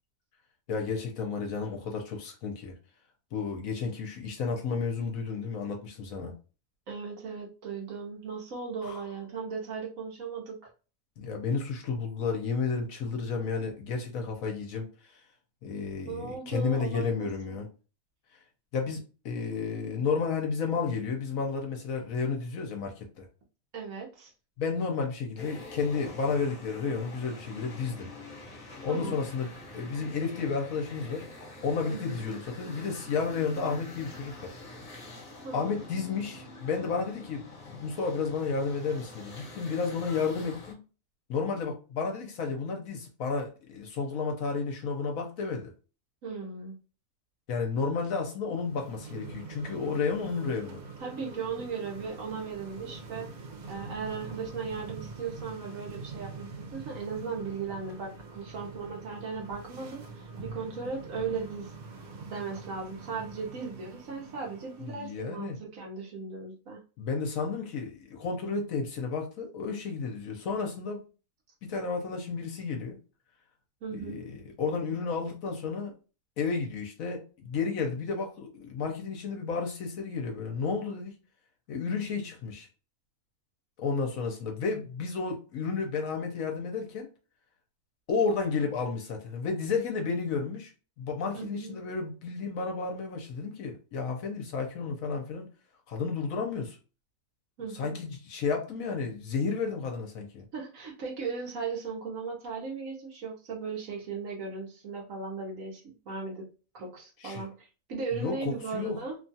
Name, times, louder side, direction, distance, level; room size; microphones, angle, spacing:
voice 1, 0.7-2.7 3.3-6.4 8.8-9.0 11.2-15.2 15.6-17.7 18.7-23.3 24.6-28.1 28.8-31.3 31.6-34.5 35.5-40.8 41.3-45.7 47.5-50.8 64.8-65.6 67.0-71.0 71.6-73.0 73.9-75.9 76.4-81.1 81.7-82.7 83.8-87.1 88.1-90.7 91.0-95.5 95.9-96.8 97.7-100.5 107.2-107.4 108.1-109.0, left 5 dB, 65° left, 1.0 m, -32 dB
voice 2, 6.9-10.6 16.0-17.6 23.7-24.3 28.9-29.2 31.9-32.2 35.4-35.8 46.2-46.8 51.0-53.3 53.7-61.7 62.3-66.8 73.8-74.2 91.3-91.8 97.6-98.0 100.5-106.5 106.7-109.2, right 5 dB, 65° right, 1.1 m, -37 dB
sound 1, 25.4-40.7, left 2 dB, 35° left, 0.9 m, -45 dB
sound 2, 48.5-65.1, right 4 dB, 85° right, 1.3 m, -44 dB
3.0 x 2.3 x 2.6 m
omnidirectional pair, 1.6 m